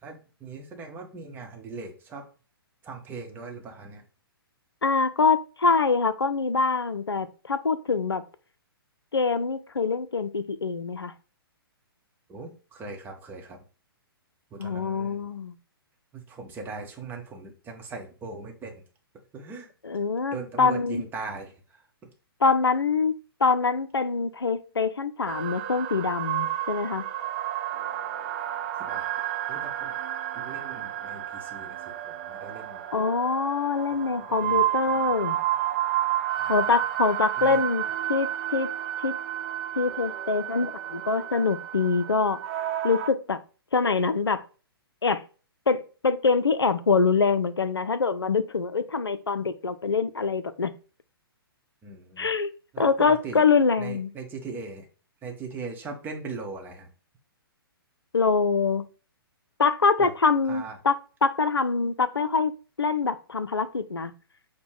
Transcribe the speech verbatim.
อันนี้แสดงว่ามีงานอดิเรกชอบฟังเพลงด้วยหรือเปล่าคะเนี่ยอ่าก็ใช่ค่ะก็มีบ้างแต่ถ้าพูดถึงแบบเกมนี่เคยเล่นเกม จี ที เอ ไหมคะโอ้เคยครับเคยครับโอ้ตอ๋อนนั้นอผมเสียดายช่วงนั้นผมยังใส่โปรไม่เป็น เออ โดนตำรตอนวจยิงตายตอนนั้นตอนนั้นเป็น PlayStation สามเนอะเครื่องสีดำใช่ไหมคะสิบาทรู้แต่ผมเล่นใน พี ซี นะสิผมไม่ได้เล่นอ๋อเล่นในคอมพิวเตอร์ของตักของตักในเล่นที่ที่ที่ที่ PlayStation สามก็สนุกดีก็รู้สึกแบบสมัยนั้นแบบแอบเป็นเป็นเกมที่แอบหัวรุนแรงเหมือนกันนะถ้าเกิดมานึกถึงว่าเอ้ยทำไมตอนเด็กเราไปเล่นอะไรแบบนั้น อืม เอแล้วอก็ปกติก็รุนแรในงใน จี ที เอ ใน จี ที เอ ชอบเล่นเป็นโลอะไรฮะโลตักก็จะแบบทอ่าำตักตักจะทำตักไม่ค่อยเล่นแบบทำภารกิจนะ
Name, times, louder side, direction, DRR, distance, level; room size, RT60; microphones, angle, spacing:
voice 1, 0.0-2.2 2.8-4.0 12.3-13.6 14.5-15.2 16.1-18.8 19.3-19.7 20.3-22.1 28.7-29.0 29.5-30.0 30.3-32.8 33.9-35.1 36.3-36.7 37.4-37.6 51.8-52.3 52.7-53.4 53.8-54.9 55.2-56.9 60.0-60.1 60.5-60.8, right 4 dB, 15° right, 2 dB, 0.8 m, -40 dB
voice 2, 4.8-8.2 9.1-11.1 14.6-15.6 19.8-21.0 22.4-27.0 32.9-35.4 36.5-37.8 38.1-38.7 39.0-39.2 39.8-42.4 42.8-43.4 43.7-44.4 45.0-45.2 45.7-50.7 52.2-52.5 52.8-54.1 58.1-58.8 59.6-61.0 61.2-62.5 62.8-64.1, left 4 dB, 85° left, 13 dB, 0.4 m, -24 dB
sound 1, 25.3-43.1, right 12 dB, 30° right, 0.4 m, -31 dB
5.1 x 2.1 x 4.8 m, 0.36 s
figure-of-eight pair, 120°, 13 cm